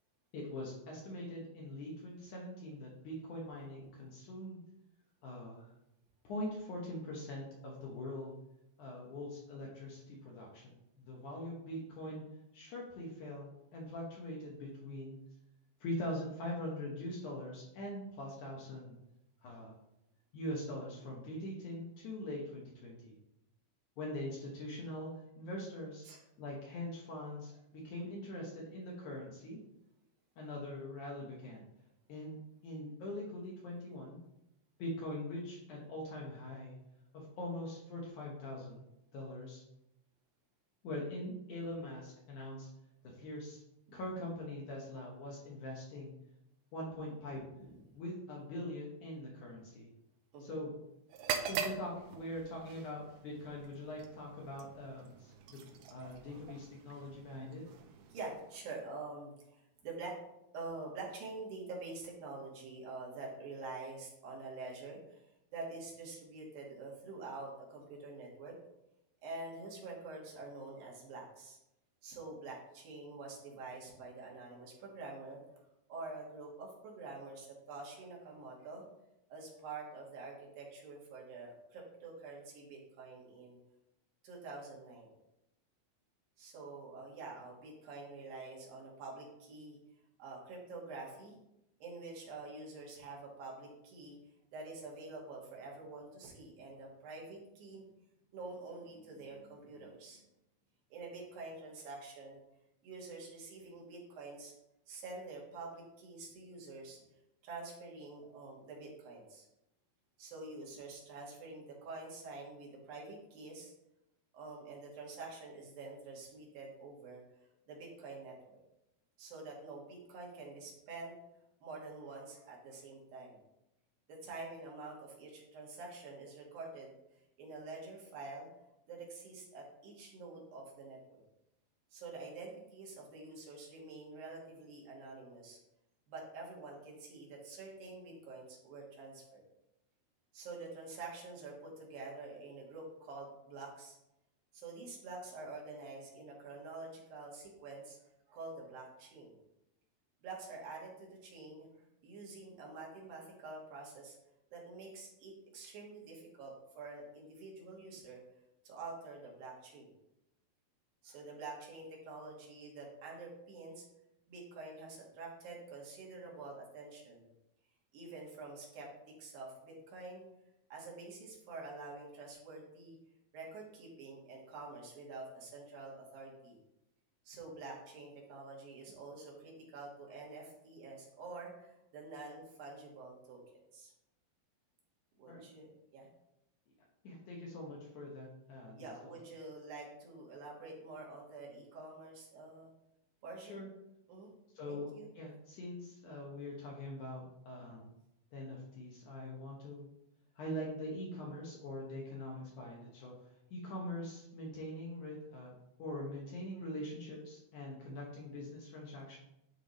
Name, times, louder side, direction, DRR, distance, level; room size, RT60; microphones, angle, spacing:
voice 1, 0.3-4.6 5.2-5.7 6.2-8.4 8.8-12.3 12.5-15.2 15.8-19.0 19.4-19.7 20.3-23.2 24.0-26.1 26.4-29.6 30.4-31.7 32.1-32.4 32.6-34.2 34.8-36.8 37.1-38.8 39.1-39.6 40.8-42.7 43.1-43.6 43.9-46.2 46.7-47.5 48.0-49.9 50.4-50.7 51.5-57.6 185.3-185.5 187.0-189.2 193.4-193.7 194.5-197.9 198.3-199.9 200.4-203.1 203.5-209.2, left 1 dB, 70° left, -2 dB, 2.0 m, -43 dB
sound 1, 51.1-58.9, right 7 dB, 85° right, 2.5 m, -43 dB
voice 2, 58.1-60.2 60.5-68.5 69.2-71.6 72.0-75.4 75.9-78.8 79.3-83.6 84.2-85.2 86.4-89.8 90.2-91.3 91.8-94.2 94.5-97.9 98.3-100.2 100.9-102.4 102.8-104.5 104.9-107.0 107.4-109.4 110.2-113.7 114.3-117.2 117.7-118.6 119.2-121.1 121.6-123.4 124.1-126.9 127.4-128.5 128.9-131.2 131.9-135.6 136.1-139.4 140.3-144.0 144.5-148.0 148.3-149.4 150.2-151.7 152.0-154.2 154.5-158.2 158.6-159.9 161.0-163.8 164.3-167.3 167.9-168.9 169.2-170.3 170.7-173.0 173.3-176.6 177.2-183.9 185.2-186.1 188.7-192.7 193.2-193.6 194.1-194.3 194.7-195.1, right 3 dB, 70° right, -3 dB, 3.1 m, -47 dB
10.0 x 3.4 x 4.1 m, 0.86 s
omnidirectional pair, 4.5 m